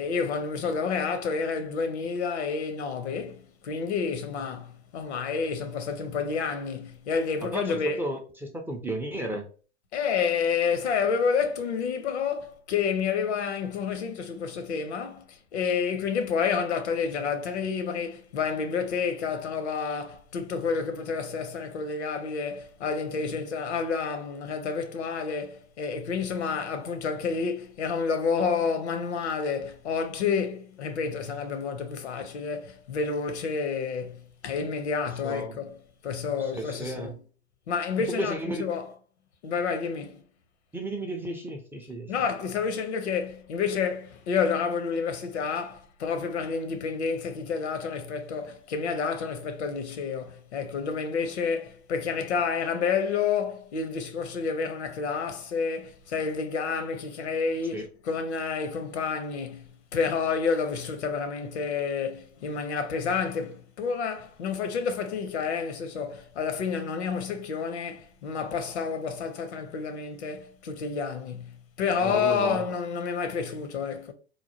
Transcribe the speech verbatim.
Io quando mi sono laureato era il duemilanove, quindi insomma ormai sono passati un po' di anni e Ma all'epoca poi sei dove stato, sei stato un pioniere. e sai, avevo letto un libro che mi aveva incuriosito su questo tema e quindi poi ero andato a leggere altri libri, va in biblioteca, trova tutto quello che potesse essere collegabile all'intelligenza, alla mm, realtà virtuale e, e quindi insomma appunto anche lì era un lavoro manuale. Oggi, ripeto, sarebbe molto più facile, veloce e immediato, ecco, Questo, questo, sì, questo sì. sì. Ma E tu invece no, pensi ti che mi... dicevo, vai vai, dimmi. Dimmi, dimmi, dimmi, sì, sì, sì, sì. No, ti stavo dicendo che invece io adoravo l'università proprio per l'indipendenza che ti ha dato rispetto, che mi ha dato rispetto al liceo. Ecco, dove invece, per carità, era bello il discorso di avere una classe, sai, il legame che crei Sì. con eh, i compagni, però io l'ho vissuta veramente in maniera pesante, pur non facendo fatica, eh, nel senso, alla fine non ero un secchione, ma passavo abbastanza tranquillamente tutti gli anni. No, io Però no. non, non mi è mai piaciuto, ecco.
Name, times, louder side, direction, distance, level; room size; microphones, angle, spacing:
voice 1, 0.0-8.0 9.9-37.2 37.7-38.9 39.4-40.2 42.1-59.7 59.9-74.1, left 5 dB, 75° left, 0.7 m, -29 dB
voice 2, 8.0-9.4 35.2-35.6 36.4-37.1 38.2-38.7 40.7-42.1 57.7-57.9 72.0-72.6, right 1 dB, 5° right, 0.3 m, -33 dB
3.2 x 2.2 x 2.7 m
hypercardioid pair, 90°, 34 cm